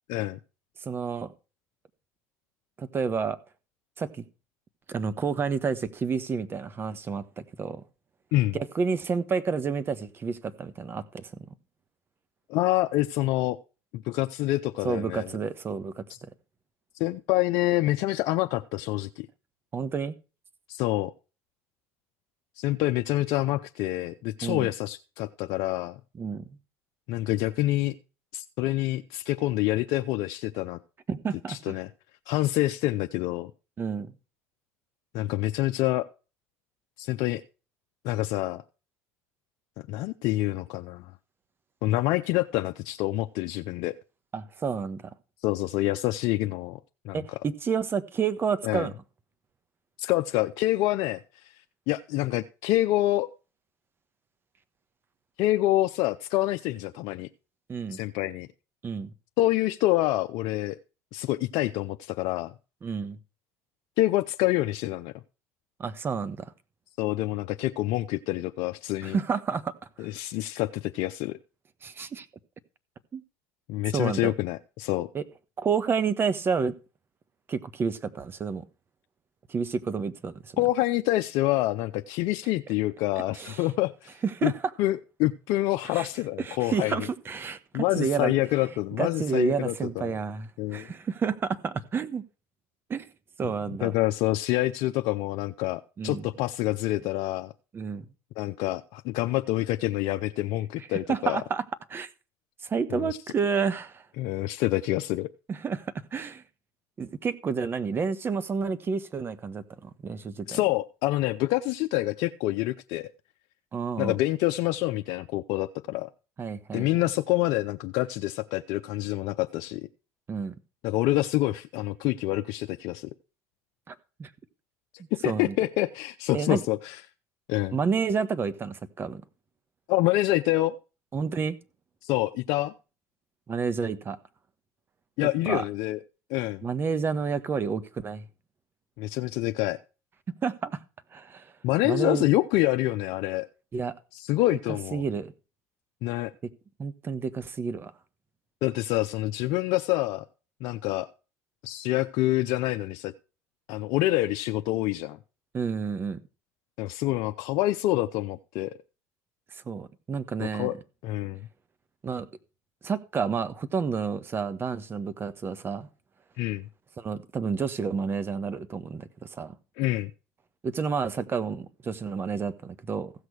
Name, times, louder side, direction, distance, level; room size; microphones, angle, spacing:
voice 1, 0.1-0.4 8.3-8.6 12.5-13.6 13.9-15.3 17.0-19.3 20.7-21.1 22.6-26.0 27.1-28.0 28.3-30.8 31.5-31.9 32.3-33.5 35.1-36.1 37.0-37.4 38.0-38.6 39.9-41.1 41.8-43.9 45.4-46.8 47.0-47.2 48.6-48.9 50.0-51.5 51.9-53.3 55.4-57.3 57.9-58.5 59.4-60.8 61.1-62.5 64.0-65.1 67.0-69.2 70.0-71.4 73.7-75.1 80.6-84.2 84.4-84.5 84.8-87.0 87.7-90.1 90.6-90.9 93.8-97.5 98.4-101.4 102.9-103.2 104.2-105.3 110.5-113.1 114.0-116.1 116.7-119.9 120.8-123.1 125.1-127.0 127.5-127.8 129.9-130.8 132.0-132.7 135.2-136.0 136.3-136.6 139.0-139.8 141.6-143.5 144.1-145.0 146.0-146.3 148.6-150.3 150.6-151.1 151.6-153.1 153.7-155.2 156.8-158.7 160.4-160.7 161.0-161.4 166.4-166.6 169.8-170.1, left 16 dB, 70° left, 0.6 m, -27 dB
voice 2, 0.8-1.3 2.8-3.4 4.0-4.2 4.9-7.8 8.5-11.3 14.8-16.3 19.7-20.1 24.4-24.7 26.2-26.6 31.1-31.8 33.8-34.1 44.3-45.0 47.1-48.9 57.7-58.0 58.8-59.1 62.8-63.2 65.8-66.5 69.0-69.7 71.8-72.3 73.1-73.2 73.9-74.3 75.1-75.2 75.6-76.7 77.5-78.6 79.5-80.5 83.3-83.6 84.2-84.5 85.8-86.1 86.4-88.3 89.0-92.2 92.9-93.1 93.4-93.9 96.0-96.3 97.7-98.0 100.9-101.6 101.9-102.1 102.6-104.0 105.5-106.4 107.0-110.6 113.7-114.2 116.4-116.9 120.3-120.5 123.9-124.3 125.2-125.5 126.3-126.6 127.7-129.2 131.1-131.6 133.5-134.2 135.4-135.6 136.6-138.2 140.4-140.7 141.1-141.5 141.8-142.3 143.7-143.9 144.9-145.3 146.8-147.9 155.5-156.2 159.7-160.7 162.0-162.3 162.8-165.9 167.0-169.5 170.6-173.1, right 5 dB, 35° right, 1.3 m, -30 dB
15.5 x 6.4 x 4.8 m
supercardioid pair, 90°, 7 cm